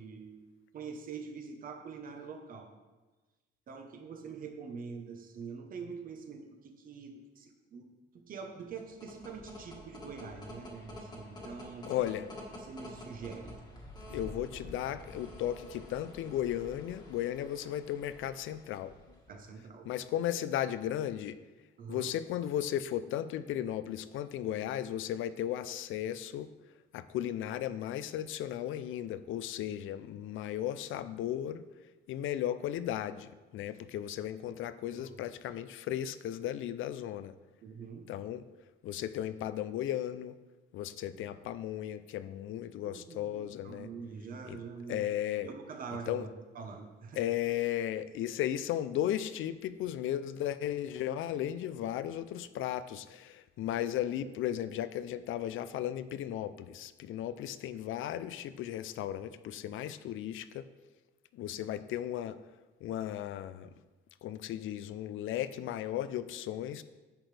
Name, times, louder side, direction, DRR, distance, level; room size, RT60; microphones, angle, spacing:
voice 1, 0.0-2.7 3.7-11.9 12.5-13.6 19.3-19.9 21.8-22.1 35.0-35.1 37.6-38.1 42.8-45.0 45.4-46.3 46.5-47.2, right 5 dB, 45° right, 5 dB, 1.0 m, -45 dB
sound 1, 8.6-19.4, left 1 dB, 20° left, 1.6 m, -49 dB
voice 2, 11.9-12.3 14.1-19.2 19.9-21.4 21.9-26.5 26.9-31.6 32.1-37.4 38.1-38.4 38.8-40.4 40.7-43.9 44.4-44.6 44.9-45.5 46.1-46.3 47.2-60.6 61.3-62.4 62.8-63.7 64.2-66.8, left 11 dB, 80° left, 13 dB, 0.5 m, -35 dB
10.5 x 8.0 x 3.3 m, 1.2 s
cardioid pair, 180°, 20 cm